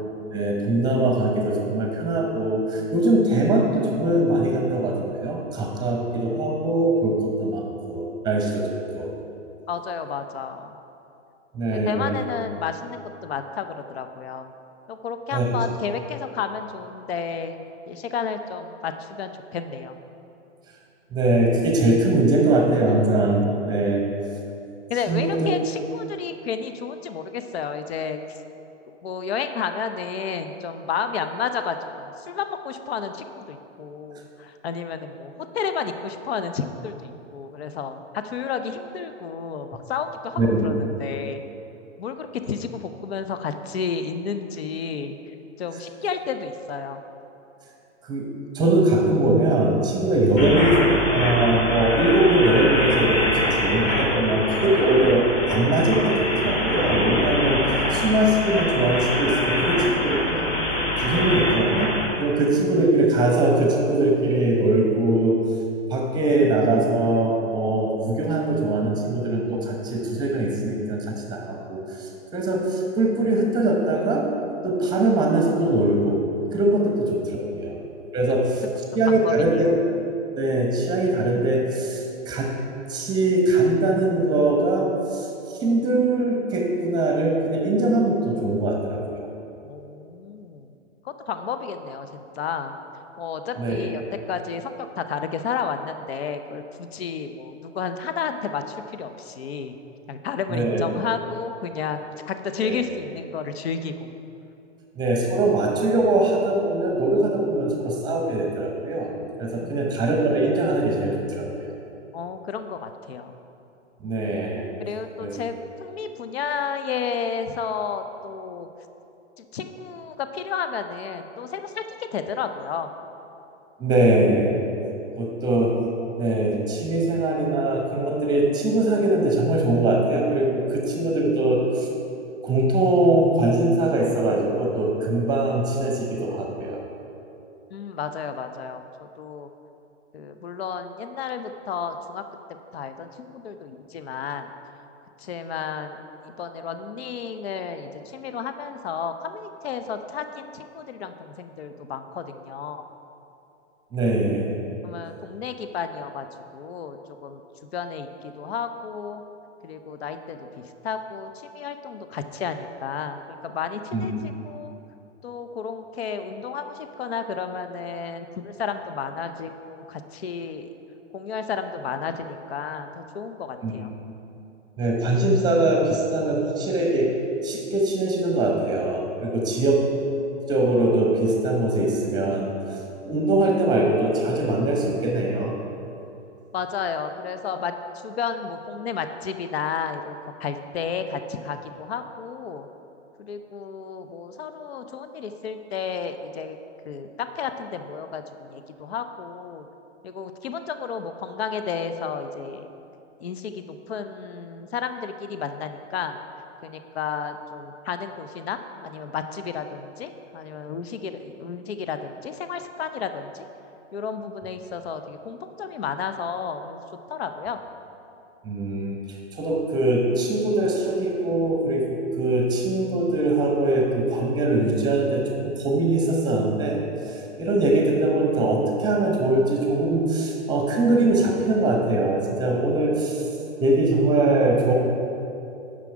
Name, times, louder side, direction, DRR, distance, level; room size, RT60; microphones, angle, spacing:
voice 1, 0.3-9.1 11.5-12.2 15.3-15.5 21.1-24.0 25.1-25.5 40.3-40.6 48.0-48.3 48.5-50.8 51.1-57.6 57.9-61.9 62.2-65.4 65.9-74.3 74.6-76.2 76.5-77.8 78.1-78.6 78.9-79.7 80.3-82.5 82.9-89.3 93.6-93.8 100.5-100.8 102.6-102.8 105.0-109.1 109.4-111.7 114.0-114.7 115.2-115.3 123.8-124.6 125.2-125.7 126.2-131.9 132.4-136.8 153.9-154.5 163.9-164.1 173.6-173.7 174.8-177.1 177.4-179.8 180.5-185.5 218.4-219.0 219.3-233.2 233.6-234.7, right 2 dB, 10° right, 1 dB, 0.9 m, -22 dB
voice 2, 9.7-10.7 11.7-14.5 14.9-20.0 24.9-28.4 29.0-40.7 41.0-41.4 42.0-45.2 45.6-47.0 76.8-76.9 77.5-77.7 79.1-79.7 89.6-90.7 91.0-92.8 93.2-94.0 94.3-99.7 100.1-104.1 109.6-109.9 112.1-113.3 114.8-115.5 115.8-118.7 119.4-122.9 137.7-139.5 140.1-142.2 142.7-144.5 145.2-146.0 146.2-152.8 154.8-156.3 156.5-157.0 157.2-157.4 157.7-159.2 159.6-164.7 165.2-170.7 171.1-173.9 186.5-187.7 188.0-190.1 190.4-192.7 193.2-196.6 196.9-199.7 200.0-202.7 203.2-206.2 206.6-213.4 213.9-216.8 217.1-217.6, left 6 dB, 60° left, 9 dB, 0.6 m, -32 dB
sound 1, 50.4-62.1, left 1 dB, 25° left, 1.6 m, -24 dB
9.1 x 6.3 x 4.7 m, 2.8 s
figure-of-eight pair, 120°, 36 cm